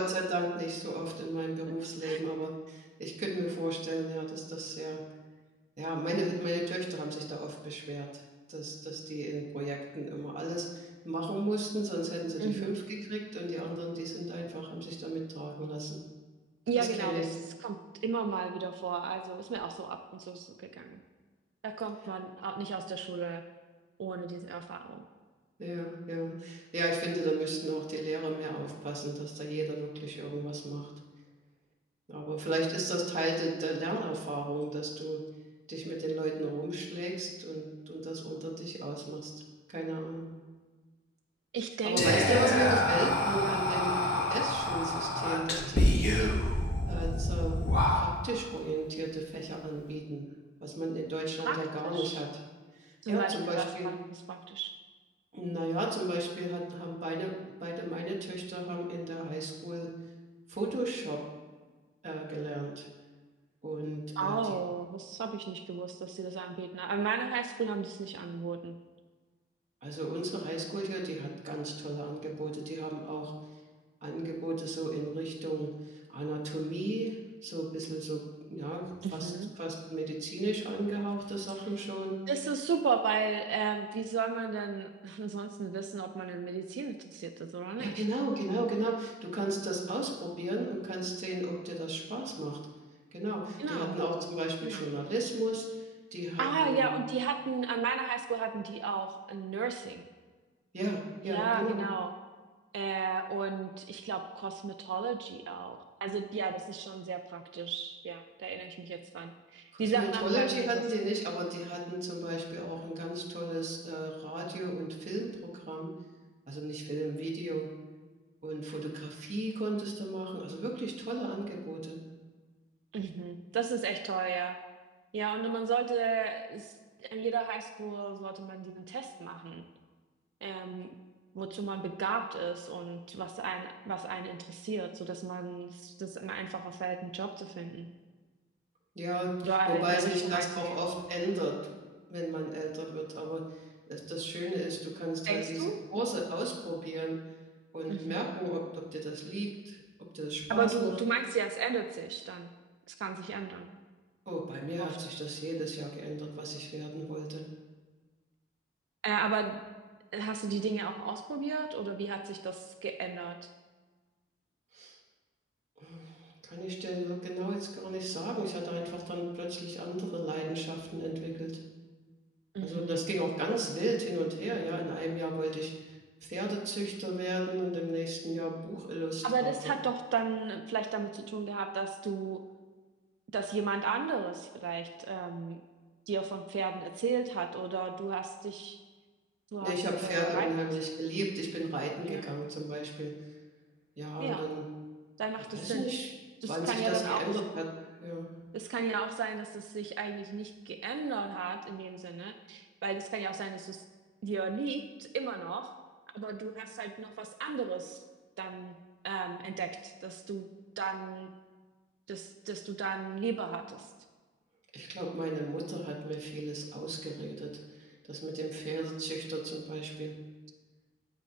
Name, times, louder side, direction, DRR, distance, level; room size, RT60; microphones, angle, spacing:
voice 1, 0.0-5.0 5.8-8.2 8.5-16.0 16.8-17.2 25.6-30.9 32.1-35.2 35.7-39.3 39.7-40.3 41.8-46.3 46.8-47.6 47.9-50.3 50.6-52.3 52.8-53.9 55.3-57.3 57.6-59.9 60.5-61.2 62.0-62.9 63.6-64.5 69.8-73.3 74.0-79.3 79.6-82.2 87.8-92.6 93.1-96.9 100.7-101.8 109.7-115.9 116.5-117.7 118.4-122.0 139.0-139.3 139.7-141.6 142.1-145.6 145.9-147.2 147.7-149.8 150.1-150.9 154.3-157.4 164.7-165.0 165.8-171.5 172.6-175.7 176.2-179.5 189.6-193.1 194.0-194.6 195.5-196.1 196.4-197.6 198.0-198.3 214.7-217.5 217.8-220.1, right 2 dB, 40° right, -3 dB, 1.0 m, -35 dB
voice 2, 12.4-12.8 16.7-17.3 17.6-17.8 18.0-21.0 21.6-23.4 24.0-25.0 41.5-42.8 43.3-43.6 51.4-51.6 51.8-52.2 53.0-54.7 64.2-68.7 79.0-79.5 82.3-88.0 93.6-94.0 94.6-94.8 96.4-100.1 101.2-102.1 102.7-110.8 122.9-124.6 125.1-126.7 127.0-129.6 130.4-130.9 131.3-137.9 139.4-140.8 145.3-145.8 147.9-148.3 150.5-152.5 152.9-153.7 154.8-155.0 159.0-159.6 160.1-163.5 172.5-173.0 179.2-182.4 183.3-185.6 186.1-188.8 189.5-189.8 190.0-190.5 192.1-192.2 194.2-194.5 195.2-195.9 196.4-197.3 198.5-203.8 204.2-205.7 206.1-208.0 208.4-208.8 209.0-210.5 210.8-211.3 212.1-213.9, right 6 dB, 90° right, 7 dB, 0.3 m, -34 dB
Whispering, 42.0-48.4, left 1 dB, 65° left, 0.9 m, -28 dB
8.3 x 4.9 x 2.6 m, 1.3 s
head